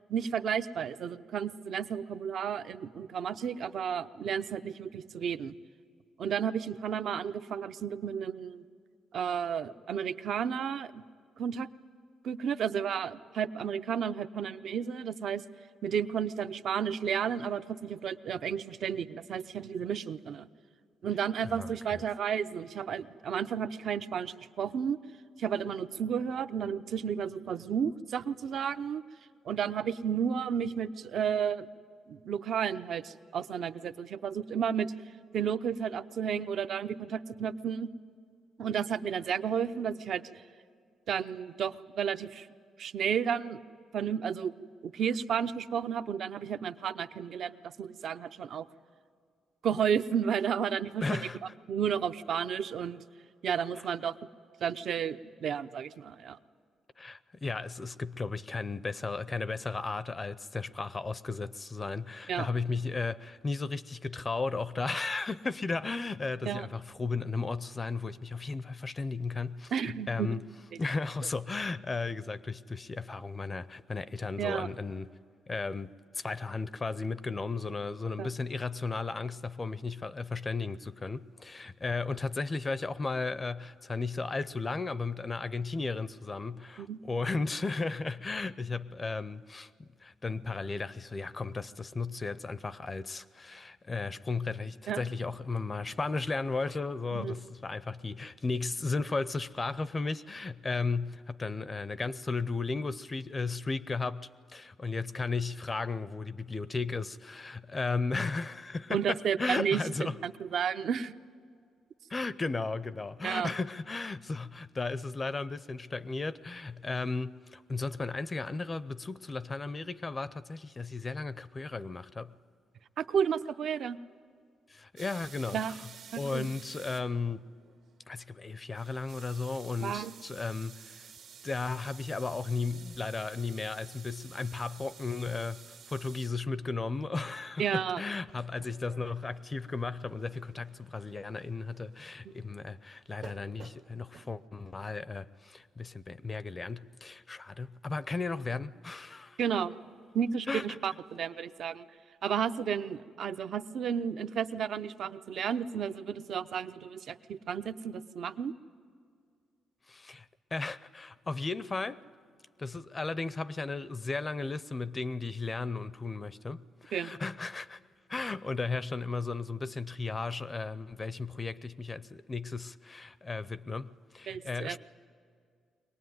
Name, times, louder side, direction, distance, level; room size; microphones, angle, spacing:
voice 1, 0.1-5.6 6.2-8.6 9.1-11.0 11.4-11.7 12.2-15.4 15.8-20.5 21.0-25.0 25.4-29.0 29.4-31.7 32.1-34.9 35.3-37.9 38.6-40.2 41.1-42.5 42.8-43.6 43.9-44.5 44.8-48.7 49.6-51.2 51.7-53.0 53.4-54.1 54.6-56.4 62.3-62.5 66.4-66.7 69.7-70.3 74.4-74.7 78.2-78.3 86.8-87.0 94.9-95.0 97.1-97.4 108.9-111.2 113.2-113.5 123.0-124.0 125.5-125.7 126.1-126.5 129.8-130.1 137.6-138.0 149.4-149.7 150.1-151.9 152.2-158.5 166.9-167.1 174.3-174.8, right 7 dB, 60° right, 0.7 m, -32 dB
voice 2, 21.6-22.0 51.0-51.5 57.0-70.4 70.8-75.1 75.5-110.1 112.1-122.3 124.7-125.8 126.2-127.5 128.1-131.1 131.4-149.4 150.5-150.8 159.9-162.0 162.6-167.8 168.1-174.8, left 3 dB, 25° left, 0.5 m, -35 dB
sound 1, 125.0-144.5, right 7 dB, 80° right, 2.0 m, -53 dB
23.0 x 19.0 x 9.4 m
cardioid pair, 120°, 0 cm